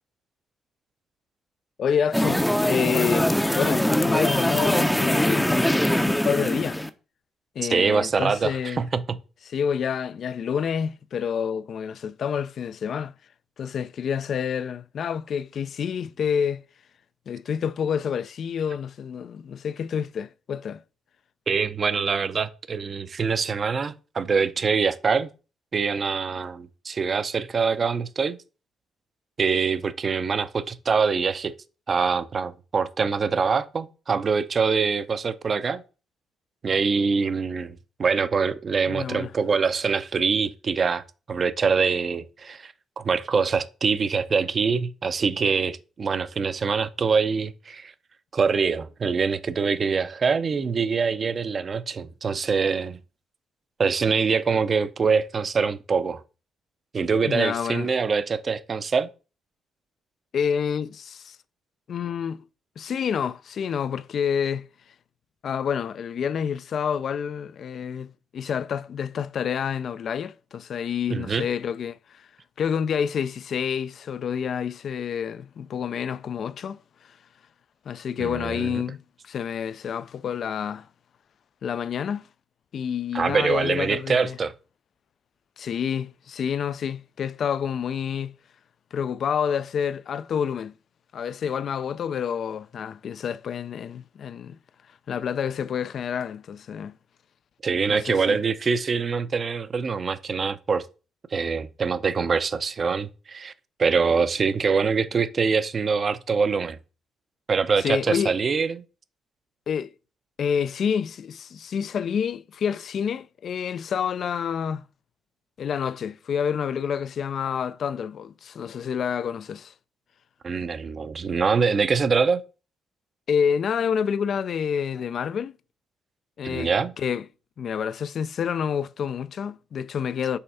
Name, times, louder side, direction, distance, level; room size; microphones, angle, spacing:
voice 1, 1.8-5.5 5.9-6.8 7.6-8.8 9.5-13.1 13.6-16.6 17.3-20.8 38.9-39.3 57.3-57.9 60.3-61.4 61.9-62.4 62.8-64.7 65.4-72.3 72.6-76.8 77.9-80.9 81.6-82.3 82.7-84.4 85.6-88.3 88.9-90.7 91.1-94.6 95.1-97.0 97.9-98.4 107.8-108.3 109.7-109.9 110.4-114.8 115.6-119.7 123.3-125.5 126.4-127.3 127.6-130.4, left 7 dB, 60° left, 0.3 m, -28 dB
sound 1, 2.1-6.9, left 1 dB, 5° left, 0.5 m, -22 dB
voice 2, 7.7-9.2 21.5-25.3 25.7-28.4 29.4-31.5 31.9-35.8 36.6-47.9 48.3-53.0 53.8-56.2 56.9-59.1 71.1-71.5 78.2-78.8 83.1-84.5 97.6-100.8 101.3-103.5 103.8-106.8 107.5-108.8 120.4-122.4 126.4-126.9, right 5 dB, 40° right, 0.5 m, -24 dB
5.6 x 3.4 x 5.4 m
cardioid pair, 90°, 0 cm